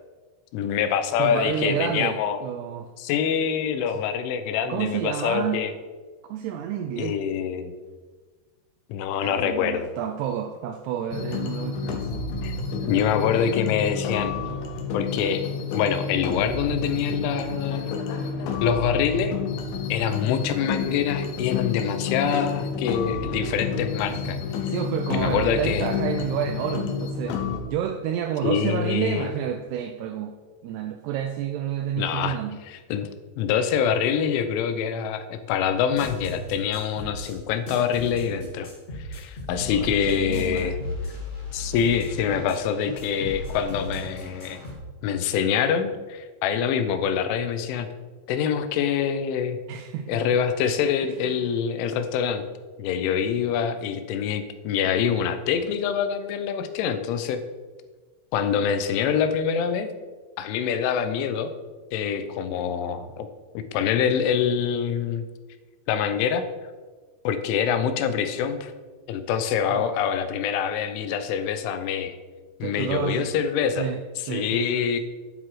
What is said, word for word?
Me Los pasaba de que barriles grandes, teníamos, los... sí, los barriles ¿Cómo grandes, me se pasaba llamaban? que, ¿Cómo se llamaban en inglés? eh, no, no recuerdo. Tampoco, tampoco, es es lo único que me sé. Yo me acuerdo que me decían, porque, bueno, el lugar donde tenían la- los barriles eran muchas mangueras y eran demasiadas que diferentes marcas. Sí, pues Y me como acuerdo de ahí que, trabajáis en un lugar enorme. Entonces, yo tenía como doce barriles, sí, imagínate, tenéis, fue como una locura así con lo que tenéis que ir no, llenando. doce barriles yo creo que era para dos mangueras, teníamos unos cincuenta barriles ahí dentro. Así No, muchísimo más. que sí, sí me pasó de que cuando me, me enseñaron, ahí lo mismo, con la radio me decían, tenemos que eh, reabastecer el, el, el restaurante. Y ahí yo iba y tenía, y había una técnica para cambiar la cuestión. Entonces, cuando me enseñaron la primera vez, a mí me daba miedo eh, como poner el, el- la manguera porque era mucha presión. Entonces, a, Claro. a la primera vez a mí la cerveza me, Te me explotó llovió así. cerveza. Sí, sí, sí. Sí,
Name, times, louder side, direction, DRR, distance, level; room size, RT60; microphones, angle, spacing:
voice 1, 0.5-2.4 3.0-5.7 7.0-7.7 8.9-9.9 12.4-12.5 12.9-14.3 14.9-15.4 15.7-18.0 18.6-19.3 19.9-24.4 25.1-25.9 28.4-29.3 32.0-32.4 32.6-33.1 33.4-38.7 38.9-40.8 41.5-44.6 45.0-47.9 48.3-49.6 50.1-52.4 52.8-57.4 58.3-59.9 60.4-61.5 61.9-63.3 63.5-65.3 65.9-66.5 67.2-68.7 69.1-72.1 72.6-73.9 74.2-75.0, left 8 dB, 85° left, 10 dB, 3.3 m, -25 dB
voice 2, 1.2-2.9 3.9-4.0 4.7-5.6 6.3-7.2 9.2-12.2 12.8-13.2 22.2-22.5 24.2-24.3 24.7-27.4 27.7-30.3 30.6-32.6 39.7-40.9 42.3-42.4 49.7-50.4 51.2-51.5 69.7-69.9 72.6-73.3 73.8-75.0, right 9 dB, 80° right, 6 dB, 2.4 m, -30 dB
Mridangam bells konakkol in Electroacoustic music, 11.1-27.6, left 5 dB, 70° left, 2.5 m, -30 dB
sound 1, 17.9-18.0 18.9-19.0 19.5-19.6 19.8-27.4 28.3-28.4 28.7-28.8, right 2 dB, 65° right, 2.9 m, -48 dB
sound 2, 35.9-37.4 37.7-44.7, left 1 dB, 30° left, 1.4 m, -36 dB
11.5 x 9.7 x 4.8 m, 1.4 s
omnidirectional pair, 5.4 m